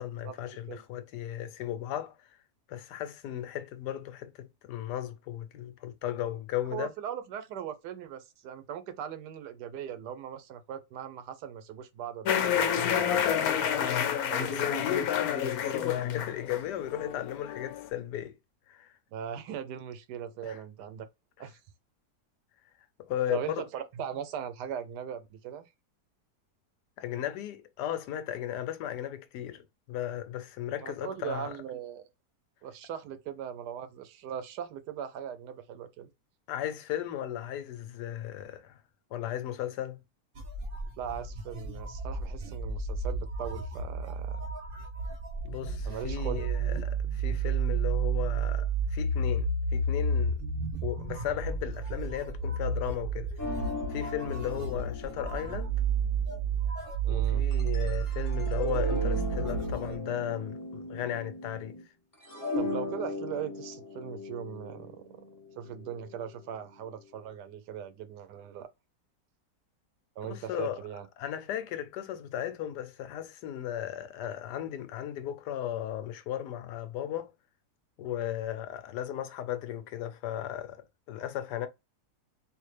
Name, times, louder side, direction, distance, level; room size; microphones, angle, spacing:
voice 1, 0.0-2.4 2.7-6.9 13.2-18.3 18.7-18.9 20.4-20.6 23.0-23.7 27.0-31.5 36.5-38.8 39.1-40.0 45.4-50.4 50.8-53.6 53.9-55.7 57.1-61.8 70.2-70.9 71.2-77.3 78.0-81.7, left 11 dB, 90° left, 1.2 m, -36 dB
voice 2, 6.7-13.9 14.3-14.9 19.1-21.0 21.4-21.6 23.3-25.7 30.8-32.0 32.6-36.1 41.0-44.4 45.8-46.5 57.0-57.4 62.5-65.2 65.6-68.7 70.2-71.1, right 9 dB, 85° right, 1.2 m, -39 dB
sound 1, 12.2-17.9, left 8 dB, 70° left, 1.0 m, -29 dB
sound 2, 40.4-60.0, right 4 dB, 70° right, 0.5 m, -31 dB
sound 3, 53.4-56.5 57.5-61.8 62.1-66.3, left 2 dB, 20° left, 0.5 m, -38 dB
3.5 x 2.5 x 3.2 m
omnidirectional pair, 1.7 m